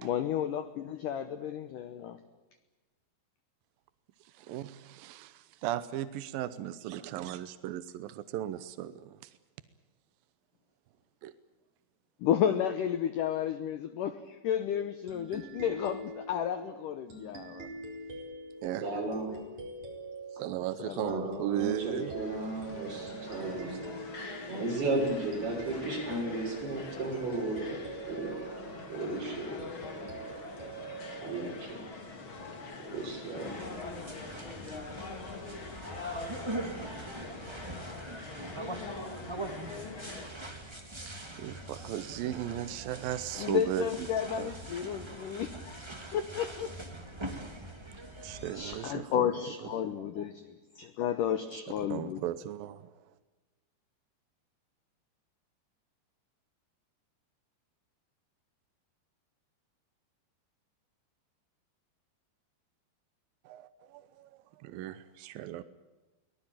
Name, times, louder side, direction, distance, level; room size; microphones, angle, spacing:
voice 1, 0.0-2.2 12.2-17.7 20.8-21.2 43.3-46.8 48.6-50.5 50.8-52.2, left 9 dB, 75° left, 1.9 m, -32 dB
voice 2, 4.3-9.3 11.2-11.3 18.6-18.9 20.4-22.1 41.1-43.9 44.4-44.8 48.0-49.7 50.0-50.3 51.5-52.9 63.5-64.3 64.6-65.6, right 12 dB, 80° right, 2.1 m, -37 dB
sound 1, 15.1-32.2, right 2 dB, 40° right, 6.2 m, -45 dB
voice 3, 18.8-19.3 20.4-20.5 21.0-24.0 24.5-29.6 31.2-31.8 32.8-33.5, right 2 dB, 60° right, 8.5 m, -35 dB
sound 2, 21.5-40.3, left 3 dB, 35° left, 2.8 m, -44 dB
sound 3, 33.4-48.8, right 1 dB, 25° right, 0.6 m, -42 dB
24.0 x 19.0 x 9.0 m
omnidirectional pair, 5.2 m